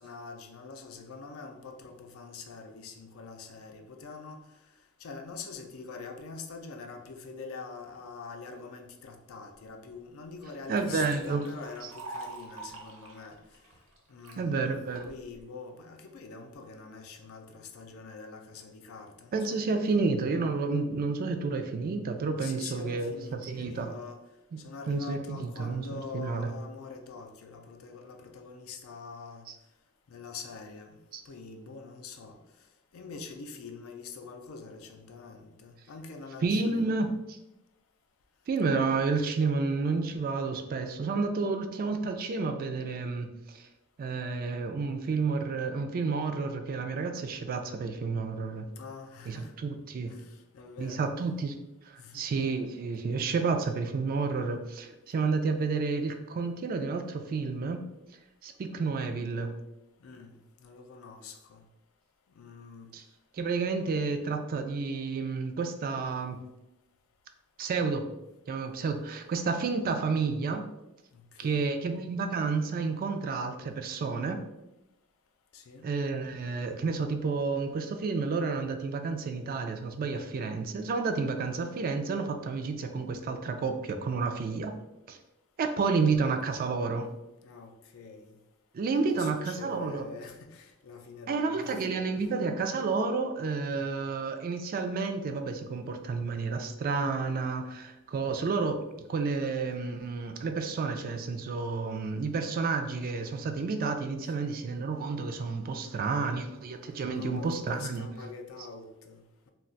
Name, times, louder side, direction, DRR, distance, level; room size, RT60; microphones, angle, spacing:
voice 1, 0.0-4.4 5.0-13.4 14.1-20.1 22.3-24.2 24.6-29.5 30.1-31.0 31.3-32.4 32.9-37.1 48.7-49.5 50.1-51.2 52.0-52.2 60.0-61.7 62.4-62.9 71.1-71.7 75.5-75.9 87.4-88.4 88.9-91.8 92.2-92.3 93.7-94.0 104.2-104.3 105.8-106.4 107.2-109.5, left 4 dB, 75° left, 5 dB, 0.4 m, -45 dB
Liquid, 9.9-10.0 10.4-14.4 15.0-15.4, right 2 dB, 65° right, 0.7 m, -46 dB
voice 2, 10.7-11.5 11.8-11.9 14.4-15.1 19.3-23.9 24.5-24.6 24.9-26.5 29.5-29.6 36.4-37.1 38.5-43.6 44.0-48.7 49.2-50.1 50.8-51.5 52.1-57.8 58.4-59.5 62.9-63.0 63.3-66.4 67.6-68.1 68.5-70.6 71.4-74.4 75.8-84.7 85.1-85.2 85.6-87.1 88.7-90.1 91.3-98.8 99.1-108.1 108.6-108.7, right 4 dB, 45° right, 6 dB, 0.3 m, -30 dB
2.4 x 2.2 x 3.8 m, 0.92 s
head